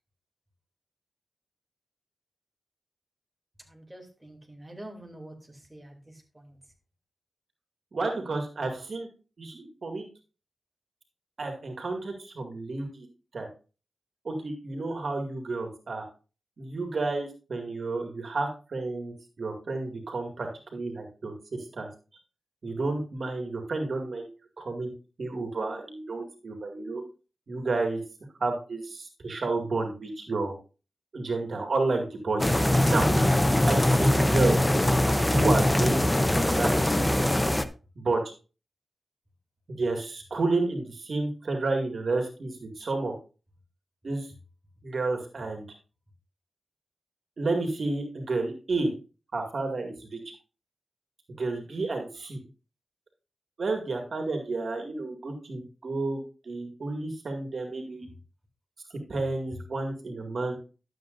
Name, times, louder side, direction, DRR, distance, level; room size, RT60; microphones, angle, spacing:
voice 1, 3.7-6.6, right 1 dB, 10° right, 1 dB, 2.8 m, -47 dB
voice 2, 7.9-9.1 9.4-10.1 11.4-13.1 13.3-13.5 14.2-16.0 16.6-21.3 21.7-21.9 22.6-24.3 24.6-24.9 25.2-27.0 27.5-28.0 28.3-30.5 31.1-32.5 32.9-34.6 35.3-37.1 38.0-38.2 39.7-43.1 44.0-44.3 44.8-45.7 47.4-48.9 49.3-50.2 51.4-52.4 53.6-56.2 56.5-58.1 59.1-60.6, right 3 dB, 65° right, 3 dB, 2.2 m, -31 dB
sound 1, 32.4-37.6, left 1 dB, 15° left, 0.7 m, -22 dB
12.0 x 7.8 x 2.6 m, 0.33 s
cardioid pair, 65°, 0 cm